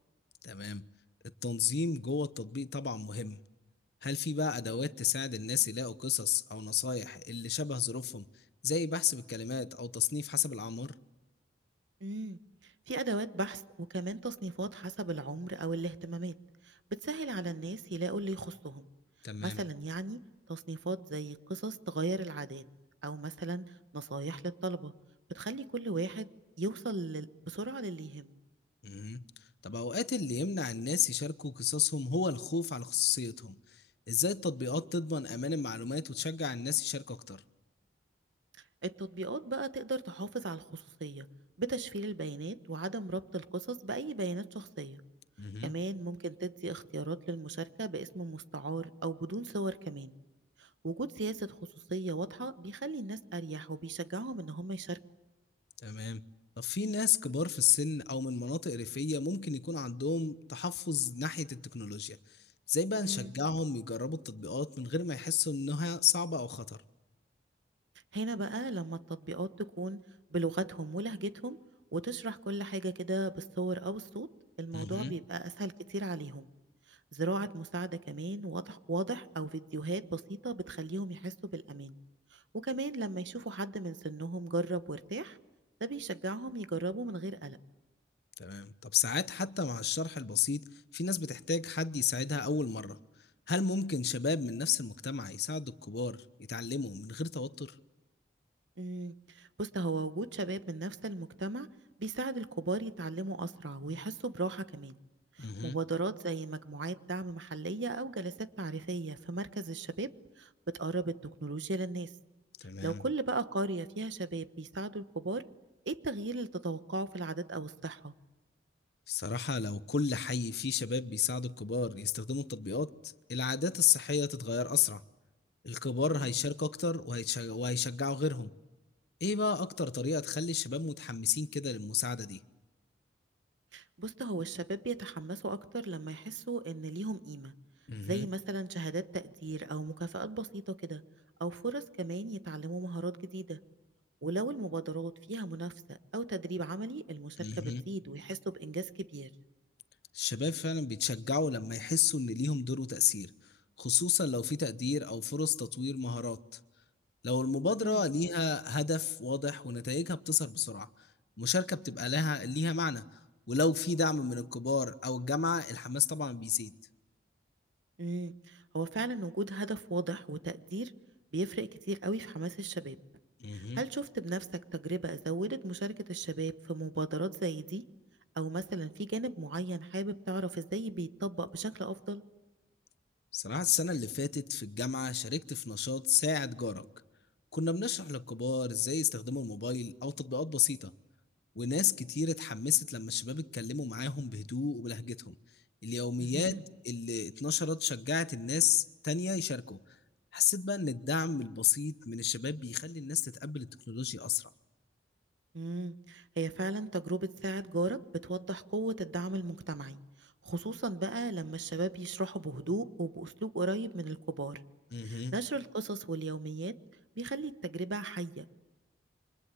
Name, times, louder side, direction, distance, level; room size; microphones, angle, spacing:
voice 1, 0.4-0.9 1.4-3.4 4.0-8.3 8.6-10.9 19.2-19.6 28.8-29.2 29.6-33.6 34.1-37.4 45.4-45.7 55.8-56.2 56.6-62.2 62.7-66.8 74.7-75.1 88.4-90.6 90.9-93.0 93.5-97.7 105.4-105.8 112.6-113.0 119.1-125.0 125.6-128.5 129.2-132.4 137.9-138.3 147.4-147.8 150.1-153.3 153.8-156.4 157.2-160.9 161.4-163.0 163.5-166.7 173.4-173.8 183.3-186.9 187.5-190.9 191.6-195.3 195.8-199.8 200.3-204.5 214.9-215.4, left 5 dB, 60° left, 0.9 m, -32 dB
voice 2, 12.0-12.4 12.9-16.4 16.7-18.8 19.4-20.2 20.5-22.6 23.0-23.7 23.9-24.9 25.3-26.3 26.6-28.4 38.8-41.3 41.6-45.0 45.6-50.2 50.6-51.6 51.9-55.0 63.0-63.3 68.1-70.0 70.3-71.6 71.9-74.3 74.6-76.5 76.9-82.0 82.3-85.4 85.8-87.6 98.8-101.7 102.0-105.0 105.4-112.1 112.8-115.5 115.9-118.1 126.2-126.3 133.7-137.5 138.0-141.0 141.4-143.6 144.2-149.3 157.8-158.0 168.0-170.9 171.3-173.0 173.5-177.8 178.4-182.2 196.2-196.6 205.5-214.6 215.0-216.8 217.2-218.5, right 2 dB, 85° right, 1.2 m, -36 dB
28.0 x 25.0 x 8.4 m
head